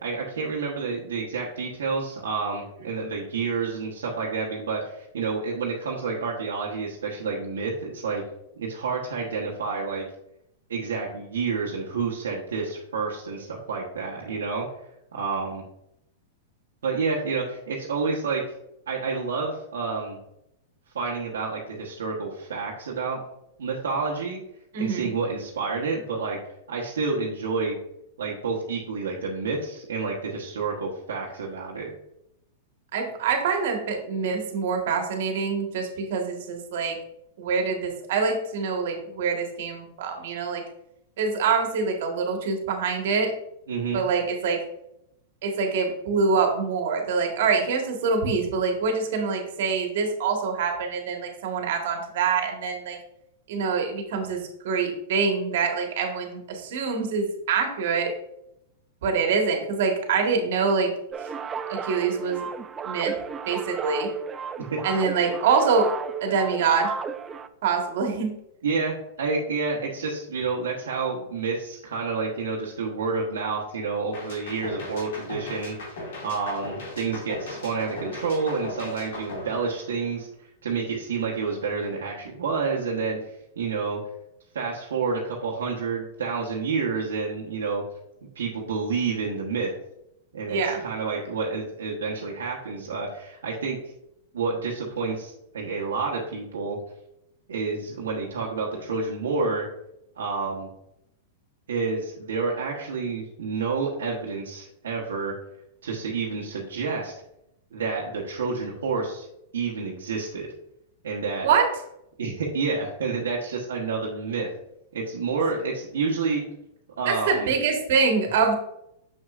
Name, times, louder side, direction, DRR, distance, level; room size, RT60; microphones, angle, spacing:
voice 1, 0.0-8.2 8.6-10.0 10.7-14.6 15.1-15.6 16.8-18.4 18.9-20.2 20.9-23.2 23.6-24.4 24.7-26.4 26.7-27.8 28.2-31.9 43.7-44.0 64.9-65.1 68.6-80.3 80.6-84.0 84.5-87.8 88.3-89.7 90.3-93.8 94.3-96.8 97.5-99.7 100.2-100.7 101.7-105.3 105.8-107.1 107.7-109.3 109.5-110.5 111.0-111.5 112.2-114.5 114.9-116.4 117.0-117.5, right 4 dB, 85° right, -2 dB, 1.1 m, -29 dB
voice 2, 24.7-25.1 32.9-37.0 37.4-40.6 41.2-43.3 43.9-44.6 45.4-53.0 53.5-58.1 59.0-60.9 61.7-62.5 62.8-63.1 63.5-64.1 64.8-65.9 66.2-66.9 67.6-68.3 90.5-90.8 111.4-111.6 117.0-118.5, right 5 dB, 70° right, 3 dB, 1.4 m, -25 dB
sound 1, 61.1-67.5, right 6 dB, 20° right, 0.4 m, -34 dB
sound 2, 74.1-80.3, left 2 dB, 75° left, 2.3 m, -37 dB
6.4 x 6.4 x 2.4 m, 0.80 s
hypercardioid pair, 125°, 0 cm